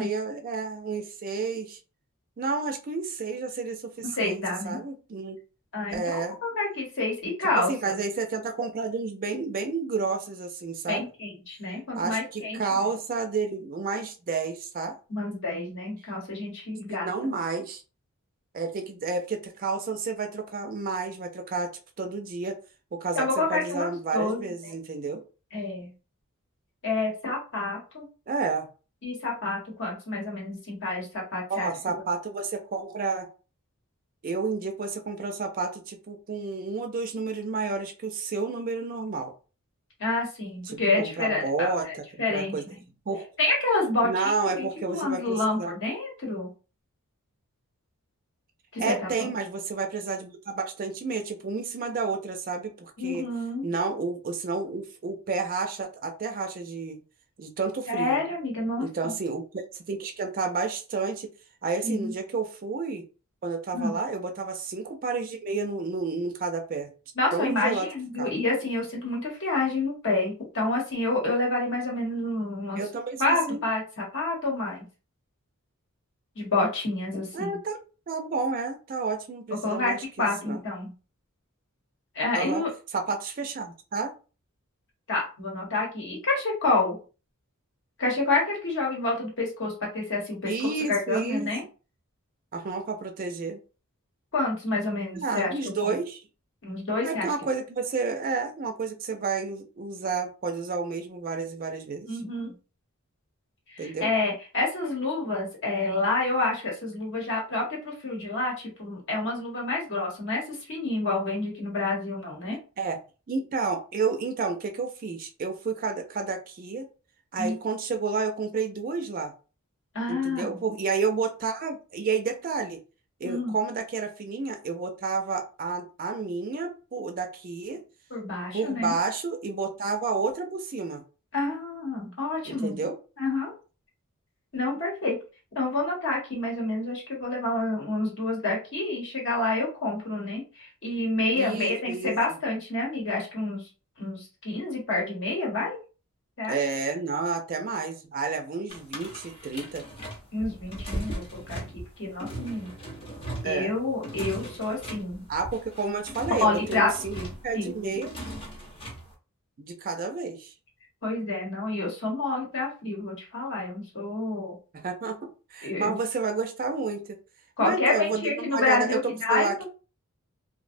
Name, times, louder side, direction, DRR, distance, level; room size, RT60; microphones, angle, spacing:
voice 1, 0.0-1.8 2.4-5.4 5.9-6.4 7.7-11.1 12.0-14.9 17.0-17.8 18.5-21.7 22.0-22.5 23.0-25.2 28.3-28.7 31.5-33.3 34.2-39.3 40.7-42.0 42.3-42.6 43.1-43.3 44.0-45.7 48.8-53.2 53.6-57.0 57.4-58.2 58.8-59.6 59.9-61.3 61.6-63.0 63.4-66.9 67.3-67.9 68.2-68.3 72.8-73.6 77.3-80.6 82.3-82.6 82.9-84.1 90.4-91.5 92.5-93.6 95.1-96.2 97.0-102.2 103.8-104.1 112.8-113.0 113.3-116.8 117.3-119.3 120.1-122.8 123.2-127.8 128.5-131.0 132.5-133.0 141.3-142.1 146.4-149.8 153.4-153.7 155.3-157.1 157.4-158.1 159.6-160.5 164.7-165.2 165.5-167.0 167.6-169.0 169.3-169.6, right 4 dB, 40° right, 5 dB, 0.4 m, -30 dB
voice 2, 4.2-4.8 5.7-8.0 10.9-12.6 15.1-17.1 23.1-24.7 25.5-25.9 26.8-28.0 29.0-32.0 40.0-42.6 43.4-44.2 44.5-46.5 48.7-49.3 53.0-53.7 57.9-59.1 61.8-62.1 63.7-63.9 67.2-72.8 73.2-74.9 76.4-77.6 79.6-80.9 82.1-82.7 85.1-87.0 88.0-91.6 94.3-95.5 95.8-95.9 96.6-97.3 102.1-102.5 103.7-112.6 117.4-117.5 119.9-120.6 123.2-123.6 128.1-128.9 131.3-132.8 133.2-133.5 134.5-135.2 135.5-143.7 144.0-145.8 146.4-146.6 150.3-151.6 152.0-152.7 153.4-155.2 156.4-157.3 157.5-157.9 161.0-164.6 165.6-166.0 167.6-169.6, left 2 dB, 60° left, -2 dB, 0.9 m, -28 dB
sound 1, 148.7-159.1, right 1 dB, 25° left, 0.6 m, -39 dB
2.5 x 2.0 x 2.5 m, 0.34 s
head